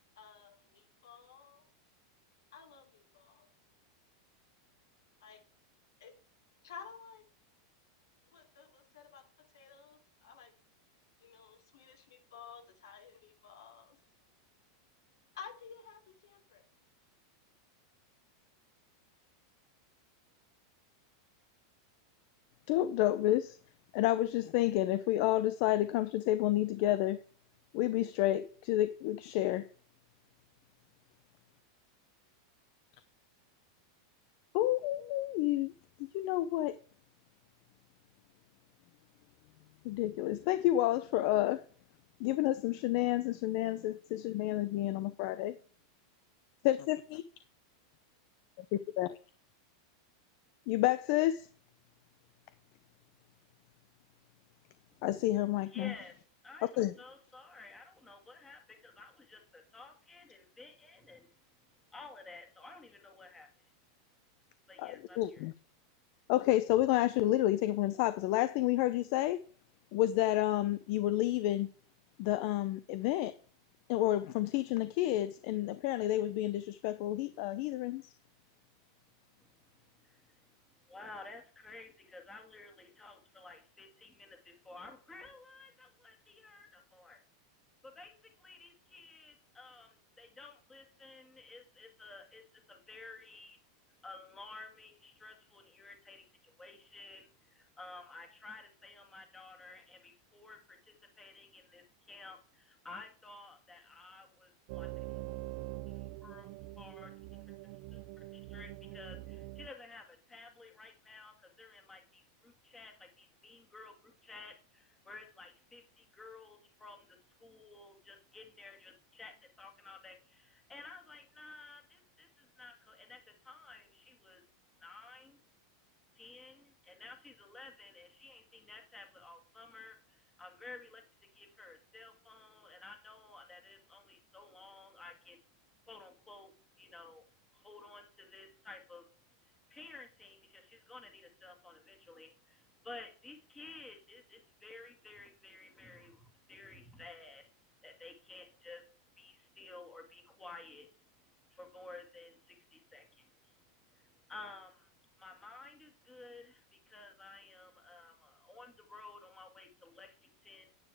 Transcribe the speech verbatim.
Uh, meatball. I love meatballs. Like it, kind of like what the, was said about the potatoes. I like, you know, Swedish meatballs, Italian meatballs. I'd be a happy camper. Dope, dope, miss. And I was just thinking, if we all decide to come to the table and eat together, we'd be straight. Cause we could share. Oh, you, you know what? Ridiculous. Thank you, Wallace, for uh giving us some shenanigans and shenanigans to shenanigans again on a Friday. Tiffany, thank you for that. You back, sis? I see her mic now. Yes, I am Okay. so sorry. I don't know what happened because I was just uh, talking and venting and all of that, so I don't even know what happened. But Uh, yes, I'm cool. here. Okay, so we're gonna actually literally take it from the top because the last thing we heard you say was that um you were leaving the um event or from teaching the kids, and apparently they was being disrespectful he uh, heathens. Wow, that's crazy because I literally talked for like fifteen minutes before I realized I wasn't even heard no more. But basically, these kids, um, they don't listen. It's it's a it's it's a very alarming, stressful, and irritating situation. Um, I try to stay on my daughter, and before participating in this camp, I thought that I was like super hard, super super strict because she doesn't have a tablet right now because they're in like these group chats, like these mean girl group chats, where it's like fifty girls from the school just in there just chatting and talking all day. And I was like, nah, this this is not cool. And at the time, she was nine, ten, and now she's eleven, and she ain't seen that tablet all summer. I'm very reluctant to give her a cell phone, and I know that it's only so long I can, quote unquote, you know, hold on to this type of parenting because she's going to need a cell phone eventually. But these kids, it's, it's very, very, very, very, very sad that they can't just be still or be quiet for more than sixty seconds. Um, my mind is good because I am um, on the road on my way to Lexington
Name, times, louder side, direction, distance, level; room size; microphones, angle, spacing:
voice 1, 0.1-1.6 2.5-3.5 5.2-5.4 6.0-6.1 6.6-7.2 8.3-9.2 9.5-10.5 11.2-14.0 15.3-16.6, left 7 dB, 90° left, 3.3 m, -53 dB
voice 2, 22.7-23.6 23.9-27.2 27.7-29.7 34.5-35.7 36.1-36.8 39.8-41.6 42.2-45.6 46.6-47.2 48.7-49.2 50.7-51.5 55.0-55.9 56.8-56.9 64.8-65.5 66.3-69.4 69.9-71.7 72.2-73.3 73.9-78.0, left 15 dB, 50° left, 0.6 m, -30 dB
voice 3, 55.7-56.2 56.4-61.3 61.9-63.5 64.7-65.5 80.0-80.4 80.9-87.2 87.8-93.6 94.0-105.1 105.9-106.5 106.8-107.1 107.9-124.4 124.8-125.4 126.2-131.0 131.3-135.4 135.9-137.3 137.5-139.1 139.7-147.5 147.8-148.8 149.2-150.9 151.5-153.5 153.9-154.9 155.2-160.7, left 3 dB, 10° left, 2.0 m, -53 dB
sound 1, 104.7-109.7, right 18 dB, 45° right, 0.5 m, -44 dB
10.0 x 9.3 x 3.5 m
supercardioid pair, 155°, 2 cm